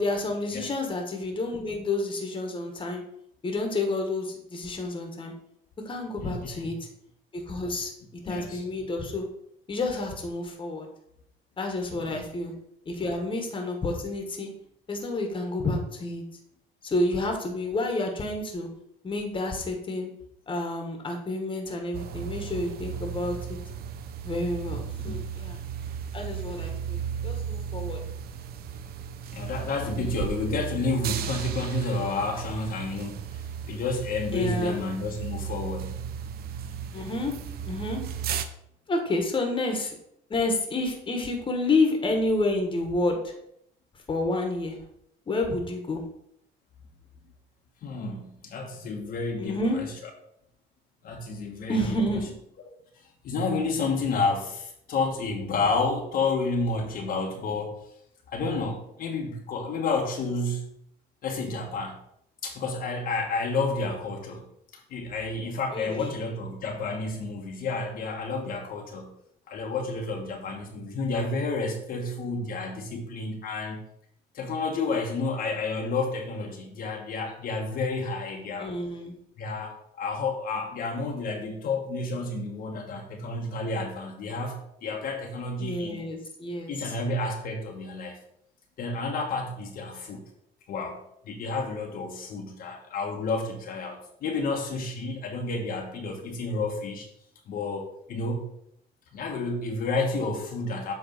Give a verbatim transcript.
There are some Yeah. decisions that if you don't make those decisions on time, you don't take all those decisions on time, you can't go back to it because it has been Yes. made up. So you just have to move forward. That's just what I feel. If you have missed an opportunity, there's no way you can go back to it. So you have to be, while you are trying to make that certain um agreement and everything, make sure you think about it very well. So yeah, that is what I feel. Just move forward. Yeah, that, that's the beauty of it. We get to live with consequences of our actions, and you know, we just embrace Yeah. them and just move forward. Mm-hmm. Mm-hmm. Okay, so next, next, if if you could live anywhere in the world for one year, where would you go? Hmm, that's a very deep Mm-hmm. question. That is a very deep question. It's not really something I've thought about, thought really much about, but I don't know. Maybe because maybe I'll choose, let's say Japan, because I I, I love their culture. I, I in fact I watch a lot Really? of Japanese movies. Yeah, yeah, I love their culture. I love watch a lot of Japanese movies. You know, they are very respectful, they are disciplined, and technology wise, you know, I, I love technology. They are they are they are very high. They are Mm. they are, are, ho- are they are among the, like the top nations in the world that are technologically advanced. They have they apply technology in Yes, each and every yes. aspect of their life. Then another part is their food. Wow, they, they have a lot of food that I would love to try out. Maybe not sushi. I don't get the appeal of eating raw fish, but you know, they have a, a variety of food that are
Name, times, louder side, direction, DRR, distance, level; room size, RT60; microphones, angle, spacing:
voice 1, 0.0-3.0 3.4-5.3 5.8-6.9 7.3-9.2 9.7-10.9 11.6-12.5 12.8-14.5 14.9-16.2 16.8-18.7 19.0-20.1 20.5-23.6 24.2-25.6 26.1-28.0 34.3-34.8 36.9-37.3 37.6-38.0 38.9-39.9 40.3-43.2 44.1-44.8 45.3-46.0 49.4-49.8 51.7-52.3 65.7-66.1 78.6-79.2 85.6-86.9, left 2 dB, 30° left, 3 dB, 1.5 m, -29 dB
voice 2, 6.2-6.6 8.2-8.6 12.1-12.2 24.7-25.2 29.3-36.0 47.8-49.9 51.0-52.0 53.2-57.7 58.3-60.6 61.2-62.0 62.4-64.5 64.7-69.1 69.5-73.8 74.3-78.7 79.4-86.0 86.7-88.2 88.8-90.2 90.7-97.1 97.5-98.5 99.1-100.9, left 3 dB, 60° left, 0 dB, 1.3 m, -30 dB
sound 1, 21.9-38.5, right 8 dB, 65° right, 0.6 m, -35 dB
7.9 x 3.5 x 5.1 m, 0.74 s
cardioid pair, 110°, 17 cm